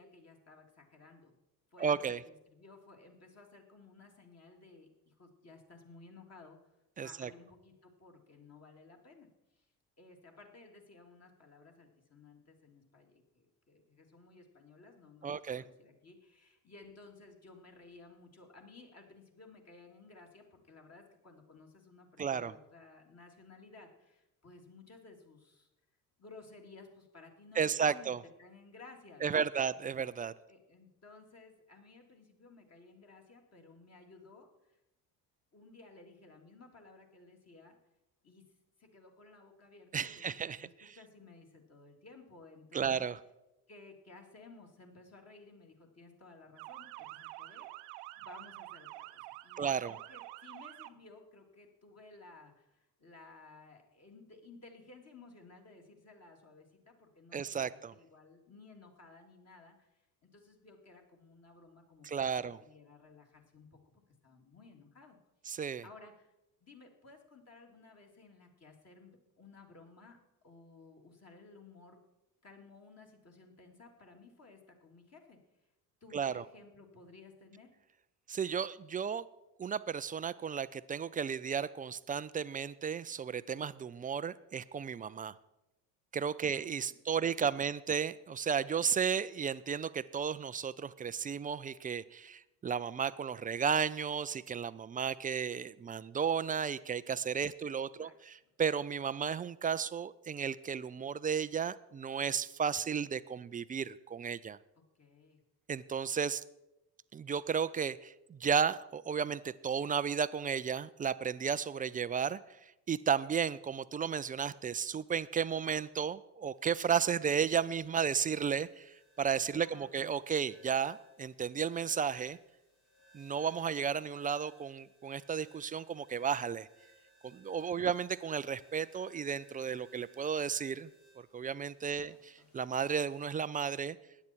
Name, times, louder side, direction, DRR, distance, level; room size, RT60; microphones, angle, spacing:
voice 1, 0.0-1.3 1.7-9.7 10.0-25.7 26.2-28.1 28.4-29.4 30.5-34.8 35.5-37.8 38.2-38.4 38.8-43.1 43.7-63.8 64.2-65.2 65.8-66.3 66.6-70.2 70.4-72.0 72.4-75.4 76.0-77.7 86.4-86.6 98.0-98.1 104.7-105.4 119.6-120.1 127.7-127.9 132.0-132.5, left 3 dB, 30° left, 2 dB, 2.9 m, -57 dB
voice 2, 1.8-2.2 7.0-7.3 15.2-15.6 22.2-22.5 27.6-28.2 29.2-30.3 39.9-40.7 42.7-43.2 49.6-50.0 57.3-57.9 62.0-62.6 65.5-65.8 76.1-76.4 78.3-79.3 79.6-85.3 86.1-104.6 105.7-106.4 107.1-112.4 112.9-122.4 123.1-126.7 127.2-130.9 131.2-134.0, right 7 dB, 20° right, 16 dB, 0.4 m, -33 dB
Motor vehicle (road) / Siren, 46.6-50.9, right 19 dB, 65° right, 0.8 m, -48 dB
sound 1, 116.5-133.4, right 1 dB, 85° left, 2.9 m, -65 dB
15.5 x 10.5 x 4.5 m, 0.93 s
hypercardioid pair, 55°, 49 cm